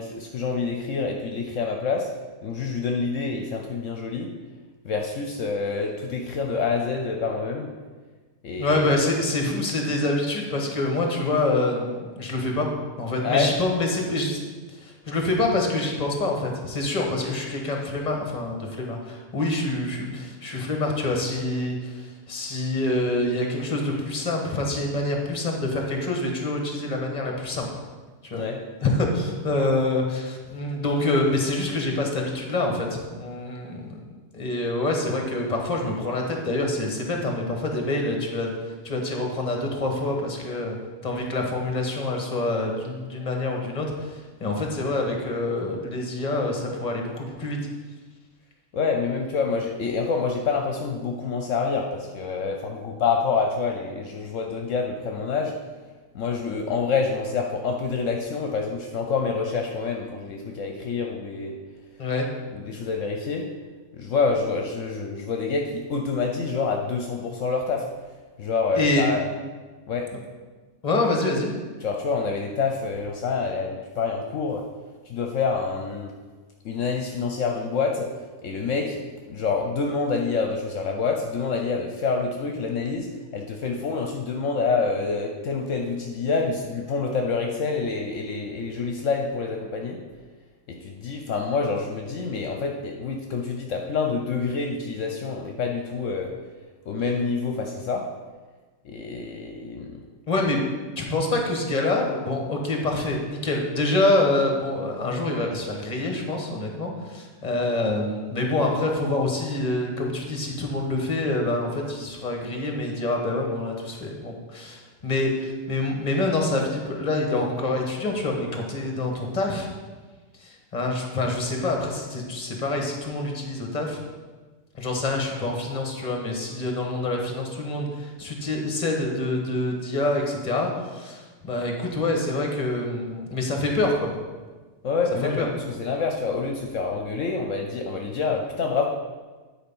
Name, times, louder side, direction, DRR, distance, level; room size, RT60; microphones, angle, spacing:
voice 1, 0.0-2.1 2.4-4.3 4.8-7.7 8.4-8.9 13.2-13.5 28.3-28.6 48.7-55.6 56.1-61.6 62.5-63.5 63.9-67.9 68.4-69.3 69.9-70.1 71.8-74.7 75.1-76.1 76.6-78.1 78.4-90.0 90.7-96.4 96.9-98.1 98.8-100.0 134.8-138.8, left 4 dB, 70° left, 2 dB, 1.0 m, -27 dB
voice 2, 8.6-12.7 13.0-14.4 14.8-27.7 28.2-28.4 28.8-34.0 34.3-38.5 38.8-40.8 41.0-47.6 62.0-62.3 68.7-69.1 70.8-71.5 100.3-100.6 101.0-119.7 120.4-124.0 124.7-134.1 135.4-135.5, left 2 dB, 30° left, 2 dB, 1.3 m, -26 dB
9.3 x 4.4 x 5.4 m, 1.3 s
omnidirectional pair, 1.4 m